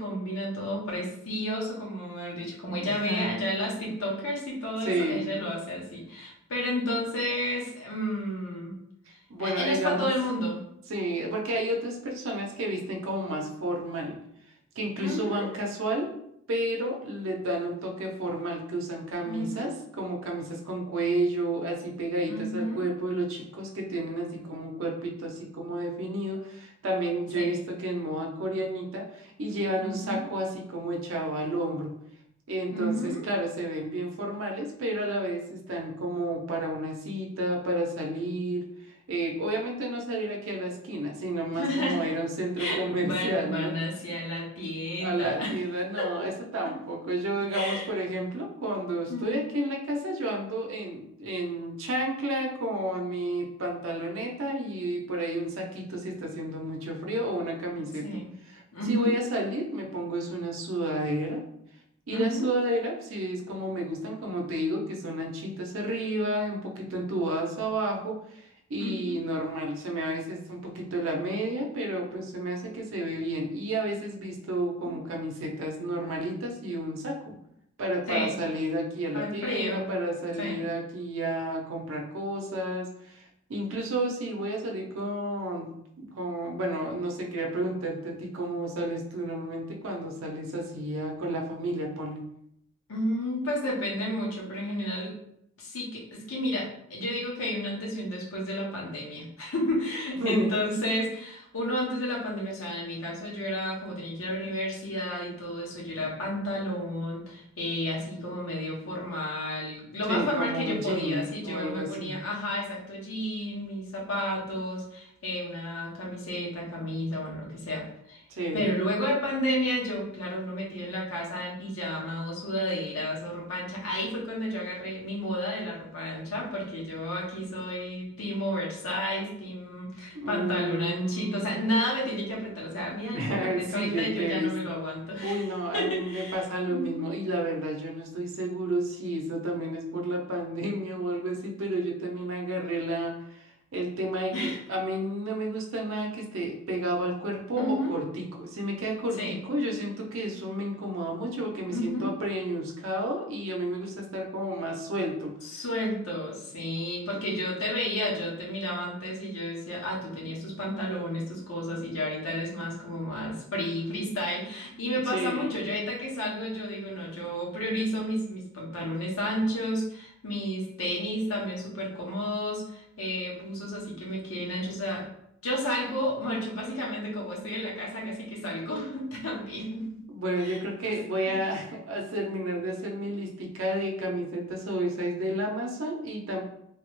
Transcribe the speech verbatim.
Combina todo precioso, como mejor dicho, como ella ve Ujú. allá las TikTokers y todo eso, Sí. ella lo hace así. Pero entonces, mm, Bueno, allá no es para todo el digamos, mundo. sí, porque hay otras personas que visten como más formal, que incluso Ujú, van casual, pero le dan un toque formal, que usan ujú, camisas, como camisas con cuello, así pegaditas al ujú. cuerpo de los chicos que tienen así como un cuerpito así como definido. También yo he Sí. visto que en moda coreanita y llevan un Ujú, saco así como echado al hombro. Entonces, ujú. claro, se ven bien formales, pero a la vez están como para una cita, para salir. Eh, obviamente no salir aquí a la esquina, sino más como ir a un centro Van, comercial, van ¿no? hacia la A tienda. la tienda, no, eso tampoco. Yo, digamos, por ejemplo, cuando estoy aquí en la casa, yo ando en, en chancla con mi pantaloneta y por ahí un saquito si está haciendo mucho frío o una camiseta. Sí. Si voy a Ujú, salir, me pongo es una sudadera. Y la ujú, sudadera, si es como me gustan, como te digo, que son anchitas arriba, un poquito entubadas abajo y ujú. normal. Se me a veces un poquito la media, pero pues se me hace que se ve bien. Y a veces visto como camisetas normalitas y un saco para, para Sí, salir aquí a la para el tienda, frío. para salir Sí. aquí a comprar cosas. Incluso si voy a salir con, con, bueno, no sé, quería preguntarte a ti cómo sales tú normalmente cuando sales así a- con la familia, ponle. Mm, pues depende mucho, pero en general sí que, es que mira, yo digo que hay un antes y un después de la pandemia. Entonces, uno antes de la pandemia, o sea, en mi caso yo era como tenía que ir a la universidad y todo eso, yo era pantalón, eh, así como medio formal, lo más Sí, formal que como yo podía, jean así o yo algo me ponía, así. ajá, exacto, jean, mis zapatos, eh, una camiseta, camisa, bueno, lo que sea. Sí, Pero luego de pandemia, yo, claro, uno metido en la casa en pijama o sudaderas o ropa ancha, ahí fue cuando yo agarré mi moda de la ropa ancha, porque yo aquí soy team oversize, team pantalón anchito, o sea, mm, nada me tiene que apretar, o a mí algo me aprieta sí, ahorita yo y te yo he ya no me lo visto. aguanto. Uy, no, a mí me pasa lo mismo y la verdad yo no estoy seguro si eso también es por la pandemia o algo así, pero yo también agarré la, el tema de que a mí no me gusta nada que esté pegado al cuerpo o Ujú, cortico. Si me queda sí, cortico, yo siento que eso me incomoda mucho porque me siento ujú. apreñuscado y a mí me gusta estar como más suelto. Suelto, sí, porque yo te veía, yo te miraba antes y yo decía, ah, tú tenías tus pantalones, tus cosas y ya ahorita eres más como más free, freestyle. Y me pasa mucho, Sí, yo ahorita que salgo, yo digo, no, yo priorizo mis, mis pantalones anchos, mis tenis también súper cómodos, eh, buzos así que me queden anchos, o sea, yo salgo, mucho, básicamente como estoy en la casa, casi que salgo también. bueno, yo creo que voy a, a terminar de hacer mi listica de camisetas oversize del Amazon y también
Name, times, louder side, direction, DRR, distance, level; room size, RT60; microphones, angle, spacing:
voice 1, 0.0-8.7 9.4-10.6 15.0-15.5 19.3-19.8 22.2-22.9 27.3-27.5 29.8-30.2 32.7-33.3 41.5-42.0 42.6-45.5 46.0-46.3 46.6-46.7 47.5-47.9 49.1-49.4 58.0-58.3 58.7-59.2 62.1-62.5 68.8-69.2 78.1-78.4 79.1-79.9 80.4-80.6 92.9-95.1 95.6-118.2 118.5-135.4 135.7-136.4 136.7-137.1 144.3-144.6 147.5-148.0 149.2-149.4 151.7-152.1 155.4-175.1 175.4-179.8 180.4-180.9 181.3-181.4, equal, 90° left, -2 dB, 0.9 m, -32 dB
voice 2, 2.8-3.3 4.8-5.4 9.3-10.1 10.9-14.2 14.8-16.1 16.5-31.9 32.5-38.7 39.1-43.7 45.0-58.2 58.5-58.6 58.9-61.4 62.1-77.4 77.8-92.2 100.1-100.6 110.1-112.2 118.3-118.6 130.1-131.7 133.1-134.8 135.2-155.3 165.1-165.6 180.1-186.4, right 1 dB, 75° right, 1 dB, 0.6 m, -31 dB
3.3 x 2.1 x 3.0 m, 0.74 s
head